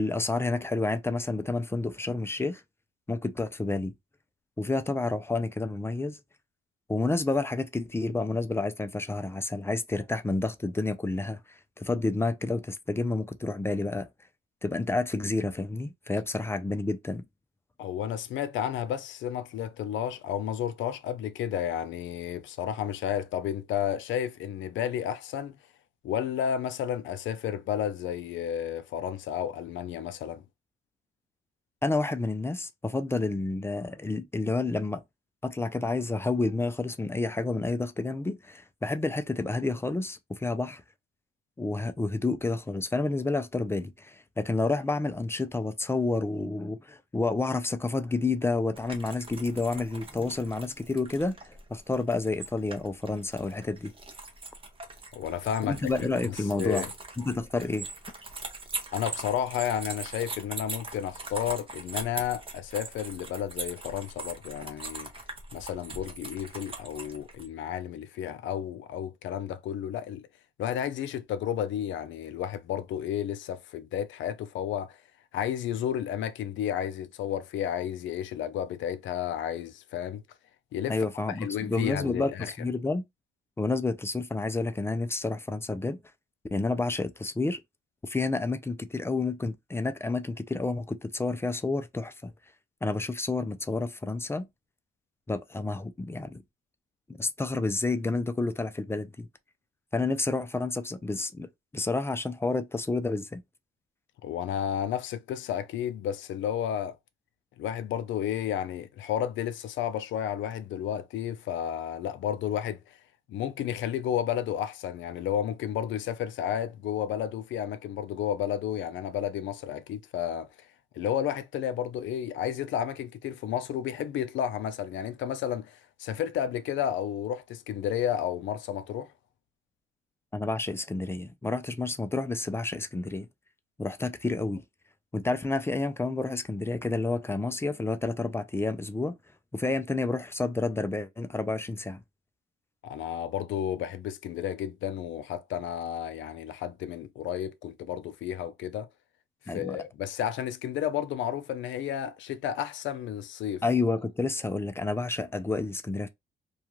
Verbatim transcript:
الاسعار هناك حلوه، يعني انت مثلا بتمن فندق في شرم الشيخ ممكن تقعد في بالي، وفيها طابع روحاني كده مميز. ومناسبة بقى لحاجات كتير بقى، مناسبة لو عايز تعمل فيها شهر عسل، عايز ترتاح من ضغط الدنيا كلها، تفضي دماغك كده وتستجم، ممكن تروح بالي بقى، تبقى انت قاعد في جزيرة فاهمني، فهي بصراحة عجباني جدا. هو انا سمعت عنها بس ما طلعتلهاش او ما زرتهاش قبل كده يعني، بصراحة مش عارف. طب انت شايف ان بالي احسن، ولا مثلا اسافر بلد زي فرنسا او المانيا مثلا؟ انا واحد من الناس بفضل ال- ال- اللي هو لما اطلع كده عايز اهوي دماغي خالص من اي حاجة ومن اي ضغط جنبي، بحب الحتة تبقى هادية خالص وفيها بحر وه- وهدوء كده خالص، فانا بالنسبه لي اختار بالي. لكن لو رايح بعمل انشطه واتصور و... و- واعرف ثقافات جديده واتعامل مع ناس جديده واعمل تواصل مع ناس كتير وكده، اختار بقى زي ايطاليا او فرنسا او الحتت دي. هو انا فاهمك وانت بقى ايه اكيد، رايك في بس الموضوع؟ انت تختار ايه؟ انا بصراحة يعني انا شايف ان انا ممكن اختار ان انا اسافر لبلد زي فرنسا برضو يعني، مثلا برج ايفل او المعالم اللي فيها او او الكلام ده كله. لا ال... الواحد عايز يعيش التجربة دي يعني، الواحد برضو ايه لسه في بداية حياته، فهو عايز يزور الاماكن دي، عايز يتصور فيها، عايز يعيش الاجواء بتاعتها، عايز فاهم يلف ايوه حبة فاهم قصدك. حلوين فيها بمناسبه من بقى التصوير الاخر. ده، بمناسبه التصوير، فانا عايز اقول لك ان انا نفسي اروح فرنسا بجد، لان انا بعشق التصوير. وفي هنا اماكن كتير قوي ممكن، هناك اماكن كتير قوي ممكن تتصور فيها صور تحفه. انا بشوف صور متصوره في فرنسا، ببقى مهو يعني استغرب ازاي الجمال ده كله طالع في البلد دي. فانا نفسي اروح فرنسا بص... بص... بصراحه عشان حوار التصوير ده بالذات. وانا نفس القصة اكيد، بس اللي هو الواحد برضو ايه يعني الحوارات دي لسه صعبة شوية على الواحد دلوقتي، فلا برضو الواحد ممكن يخليه جوه بلده احسن يعني، اللي هو ممكن برضو يسافر ساعات جوه بلده، في اماكن برضو جوه بلده يعني، انا بلدي مصر اكيد، ف اللي هو الواحد طلع برضو ايه عايز يطلع اماكن كتير في مصر وبيحب يطلعها مثلا. يعني انت مثلا سافرت قبل كده او رحت اسكندرية او مرسى مطروح؟ انا بعشق اسكندريه، ما رحتش مرسى مطروح بس بعشق اسكندريه، ورحتها كتير قوي. وانت عارف ان انا في ايام كمان بروح اسكندريه كده اللي هو كمصيف، اللي هو تلاتة اربعة ايام اسبوع، وفي ايام تانية بروح صد رد اربعين اربعة وعشرين ساعه. انا برضو بحب اسكندرية جدا، وحتى انا يعني لحد من قريب كنت برضو فيها وكده. في ايوه بس عشان اسكندرية برضو معروفة ان هي شتاء احسن من الصيف. ايوه كنت لسه هقول لك انا بعشق اجواء الاسكندريه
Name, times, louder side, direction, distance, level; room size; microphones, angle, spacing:
voice 1, 0.0-2.6 3.1-3.9 4.6-6.2 6.9-14.1 14.6-17.3 31.8-35.0 35.4-40.8 41.6-53.9 55.6-56.8 57.2-57.9 80.9-83.0 83.6-86.0 86.5-87.6 88.0-92.3 92.8-94.5 95.3-96.4 97.1-99.3 99.9-101.5 101.7-103.4 130.3-133.3 133.8-134.6 135.1-139.1 139.5-142.0 149.5-149.8 153.6-156.1, left 3 dB, 10° left, 0.4 m, -30 dB
voice 2, 17.8-25.6 26.0-30.4 55.1-55.9 56.3-56.9 58.9-65.1 65.5-70.3 70.6-75.0 75.3-80.2 80.7-81.0 81.4-82.5 104.2-107.0 107.6-113.0 113.3-120.5 120.9-129.1 142.8-148.9 149.5-153.6, left 10 dB, 75° left, 0.4 m, -32 dB
sound 1, 48.7-67.5, right 3 dB, 25° right, 0.8 m, -41 dB
2.3 x 2.3 x 3.0 m
cardioid pair, 90°, 20 cm